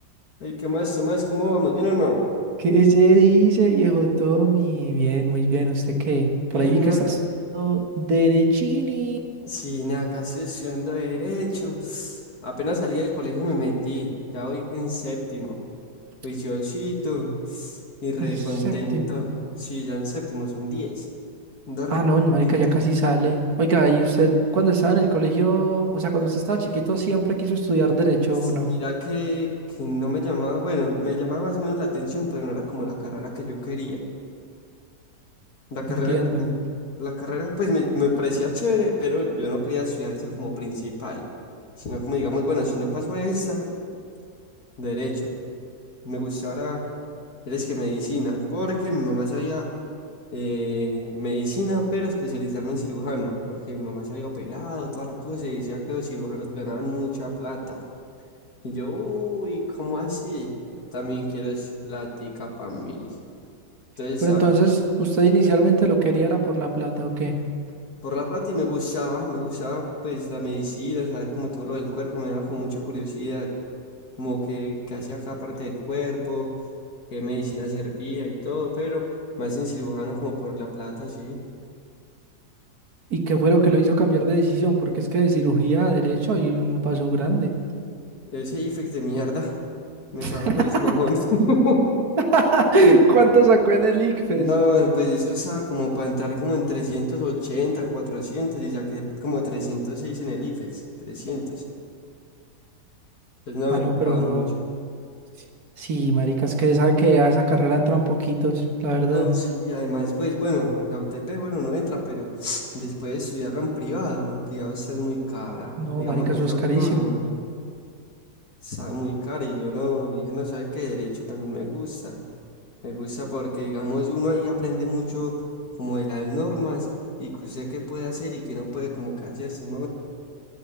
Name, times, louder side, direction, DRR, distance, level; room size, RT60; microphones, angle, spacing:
voice 1, 0.4-2.2 6.5-7.0 9.4-15.6 16.2-19.3 19.6-21.1 21.7-22.0 22.4-22.6 28.6-34.0 35.7-36.6 37.0-41.2 41.8-43.7 44.8-45.3 46.0-46.8 47.5-49.7 50.3-57.8 58.6-60.5 60.9-63.1 64.0-64.5 68.0-73.5 74.2-76.5 77.1-79.1 79.4-81.4 88.3-89.5 90.1-91.8 94.3-100.8 101.1-101.6 103.5-104.5 109.1-117.2 118.6-122.2 122.8-125.4 125.8-126.9 127.2-129.9, left 1 dB, 65° left, -1 dB, 2.4 m, -27 dB
voice 2, 2.6-7.2 7.5-9.2 18.2-18.4 18.6-19.2 21.9-28.7 35.9-36.4 64.2-67.3 83.1-87.5 90.2-90.7 92.2-94.5 103.7-104.5 105.8-109.3 115.8-117.1, right 3 dB, 65° right, 2 dB, 1.8 m, -20 dB
11.0 x 11.0 x 8.2 m, 2.3 s
omnidirectional pair, 1.8 m